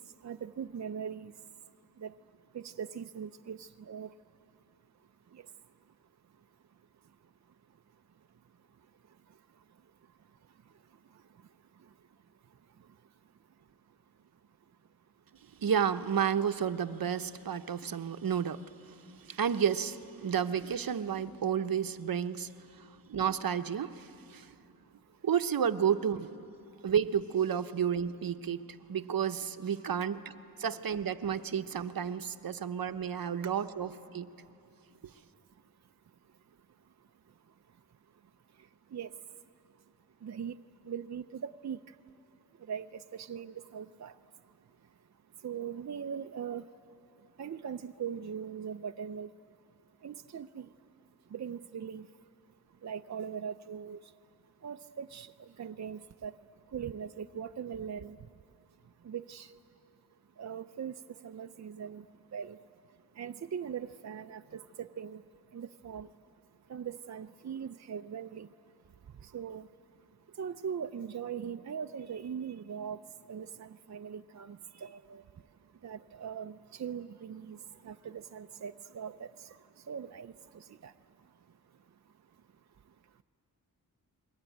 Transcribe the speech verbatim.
are the good memories that which the seasons gives more. Yes. Yeah, mangoes are the best part of summer, no doubt. And yes, the vacation vibe always brings nostalgia. What's your go-to way to cool off during peak heat? Because we can't sustain that much heat sometimes. The summer may have lots of heat. Yes, the heat will be to the peak, right? Especially in the south parts. So we will. Uh, I will consider cold juice or buttermilk instantly brings relief, like aloe vera juice, or which contains that coolingness, like watermelon, which uh, fills the summer season well. And sitting under a fan after stepping in the form from the sun feels heavenly. So it's also enjoy him. I also enjoy evening walks when the sun finally comes down. That um, chill breeze after the sun sets. Wow, that's so nice to see that.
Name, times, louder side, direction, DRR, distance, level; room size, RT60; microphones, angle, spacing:
voice 1, 0.2-1.3 2.0-2.1 2.5-4.1 30.7-30.8 33.4-33.5 38.9-39.1 40.2-40.6 40.9-41.8 42.7-44.1 45.4-46.6 47.4-49.3 50.0-50.7 51.3-52.0 52.8-54.0 54.6-56.3 56.7-58.2 59.1-59.5 60.4-60.9 61.2-62.0 62.3-62.6 63.2-65.2 65.5-66.1 66.7-68.5 69.3-69.7 70.4-73.0 73.3-75.2 75.8-77.6 77.8-79.3 79.9-80.3 80.8-80.9, right 7 dB, 50° right, 7 dB, 0.6 m, -40 dB
voice 2, 15.6-24.5 25.2-26.3 26.8-28.6 28.9-30.3 30.6-34.3, right 8 dB, 70° right, 10 dB, 0.9 m, -31 dB
29.0 x 22.0 x 9.3 m, 2.6 s
wide cardioid pair, 85°, 37 cm